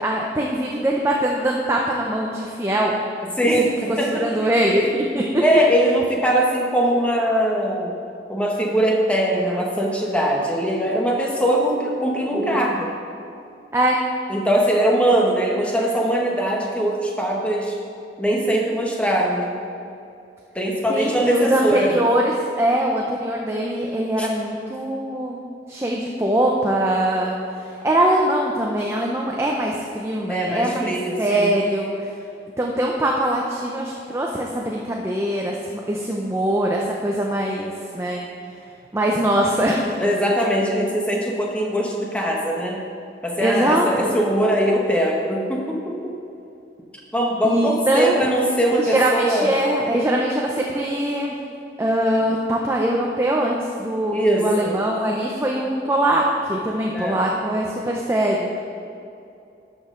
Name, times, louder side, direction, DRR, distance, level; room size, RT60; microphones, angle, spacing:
voice 1, 0.0-2.9 3.9-5.4 13.7-14.0 20.9-25.4 25.7-27.4 27.8-31.9 32.6-38.3 38.9-39.9 43.4-44.2 47.4-48.3 48.8-51.3 51.8-58.5, right 1 dB, 15° right, -1 dB, 0.5 m, -22 dB
voice 2, 3.4-4.3 5.4-7.9 8.3-12.9 14.3-17.8 18.2-19.6 20.5-22.0 24.2-24.3 30.3-31.5 40.0-42.8 43.2-46.1 47.1-49.5 54.1-54.8 56.9-57.2, right 1 dB, 5° left, -1 dB, 1.0 m, -21 dB
11.5 x 6.4 x 3.7 m, 2.6 s
head